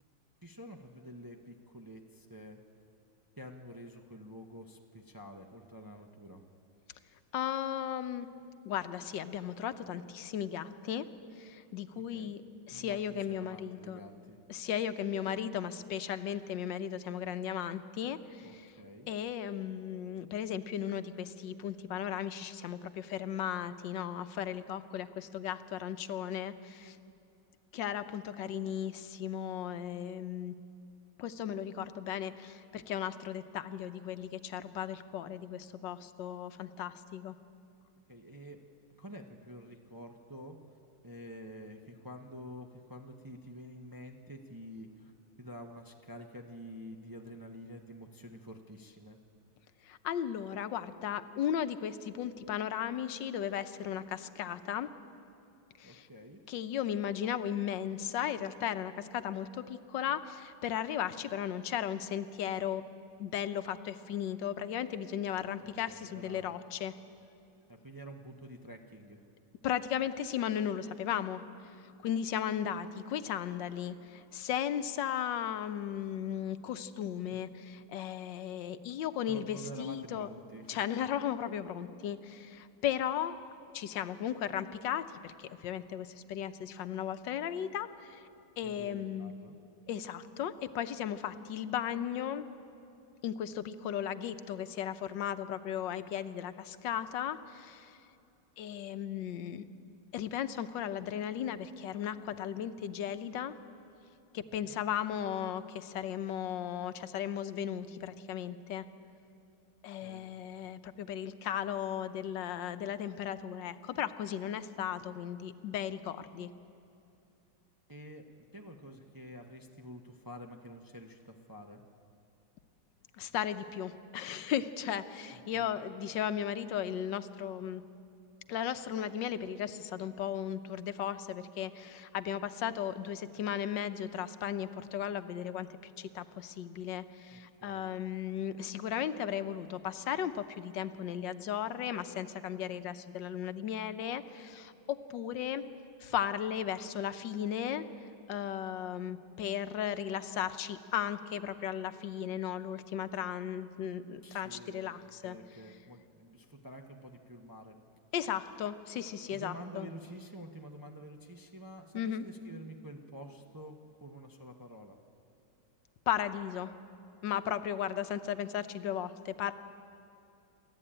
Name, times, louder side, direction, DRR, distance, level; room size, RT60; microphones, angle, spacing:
voice 1, 0.4-2.6 3.4-6.4 11.9-12.3 12.7-14.4 18.4-19.1 38.1-38.6 38.9-40.6 41.0-45.1 45.4-49.2 55.8-56.4 65.6-66.6 67.7-69.2 77.3-77.4 79.3-80.8 88.6-89.6 104.6-104.8 110.0-110.2 117.9-121.8 125.3-125.8 137.3-137.9 154.2-154.9 155.2-157.8 159.3-165.0, equal, 15° right, 3 dB, 0.7 m, -48 dB
voice 2, 7.3-8.3 8.6-11.0 11.4-12.4 12.7-14.0 14.5-18.7 19.1-27.0 27.7-30.5 31.2-37.3 49.8-54.9 55.8-56.1 56.5-62.8 63.2-66.9 69.6-80.3 80.7-83.4 83.7-88.3 88.6-89.3 89.9-92.4 93.2-98.0 98.6-99.6 100.1-103.5 104.3-108.9 109.8-116.5 123.2-127.8 128.5-145.6 146.0-147.8 148.3-155.4 158.1-159.9 161.9-162.3 166.1-166.7 167.2-169.5, left 10 dB, 85° left, 11 dB, 1.4 m, -36 dB
28.0 x 13.0 x 8.8 m, 2.6 s
omnidirectional pair, 1.9 m